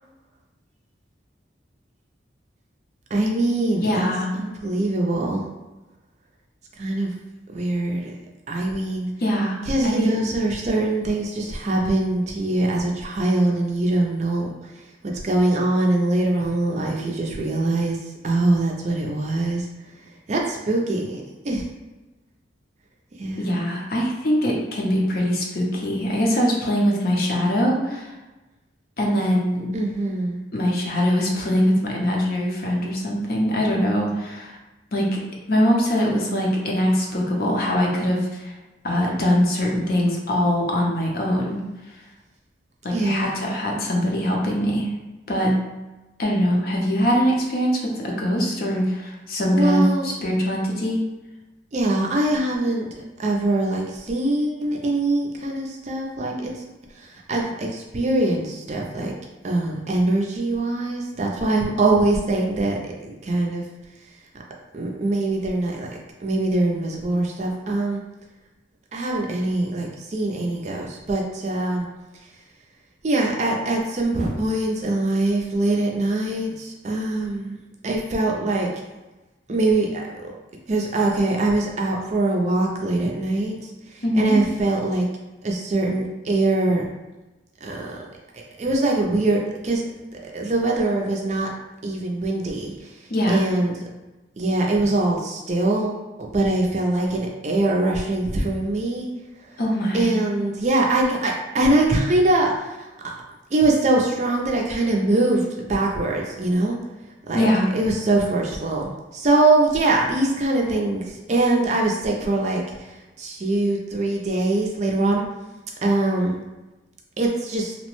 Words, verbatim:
I mean, that's Yeah. unbelievable. It's kind of weird. I mean, Yeah. 'cause, I you know, think so certain things just happen to you as a child and you don't know what's going on, and later on in life you just realize, "Oh, that's what it was." That's spooky. Yeah. Yeah, I think it can be pretty spooky. I guess I was playing with my shadow, and then Mhm. my shadow was playing with my imaginary friend or something. I don't know. Like, my mom said it was, like, inexplicable how I could have, uh, done certain things all on my own. Like, I had to Yeah. have had somebody helping me. But, I don't know, have you had an experience with a ghost or some kind of Well, spiritual entity? yeah, I haven't ever, like, seen any kind of stuff, like, it's I've experienced stuff, like, um, energy-wise. That's why I'm always saying that it kind of m maybe they're not, like maybe they're invisible or stuff. Um, I haven't any like, seen any ghosts, but, um yeah, at at some points in life, late at night, um, I felt like maybe, uh, because okay, I was out for a walk late at night, and I Mhm. felt like a certain air, um, it it was like a weird 'cause the the weather was not even windy, Yeah. and yeah, it was all still, but I felt like an air rushing through me, Oh my. and yeah, I k I and I kinda uh, it was so strong that I kinda moved backwards, you know? Like, Yeah. it was so forceful. So, yeah, these kinda things and I was sick for, like, two, three days later on. Um, it's just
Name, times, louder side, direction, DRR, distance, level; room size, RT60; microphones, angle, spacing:
voice 1, 3.1-4.1 4.3-5.4 6.8-7.1 7.5-8.0 8.5-9.1 9.7-14.5 15.2-18.0 18.2-19.7 20.3-21.7 23.2-23.7 29.7-30.4 35.9-36.5 42.9-43.5 49.5-50.1 51.7-52.9 53.2-56.6 57.0-59.1 59.4-63.6 64.7-65.9 66.2-68.0 68.9-71.9 73.0-77.6 77.8-78.7 79.5-80.3 80.7-85.0 85.4-86.8 87.6-88.0 88.3-89.8 90.1-91.5 91.8-92.9 93.3-93.7 94.4-96.0 96.3-99.1 99.9-102.9 103.5-106.8 107.3-107.5 107.7-112.9 113.2-115.2 115.8-116.3 117.2-117.7, right 2 dB, 40° right, 0 dB, 0.4 m, -23 dB
voice 2, 3.8-4.3 9.2-9.6 9.8-10.2 23.4-28.1 29.0-29.7 30.5-34.6 34.9-35.2 35.5-38.5 38.8-41.6 42.8-44.9 45.3-45.5 46.2-51.0 84.0-84.4 93.1-93.4 99.6-100.1 107.3-107.7, equal, 50° left, -2 dB, 0.6 m, -22 dB
2.8 x 2.1 x 3.0 m, 1.1 s
head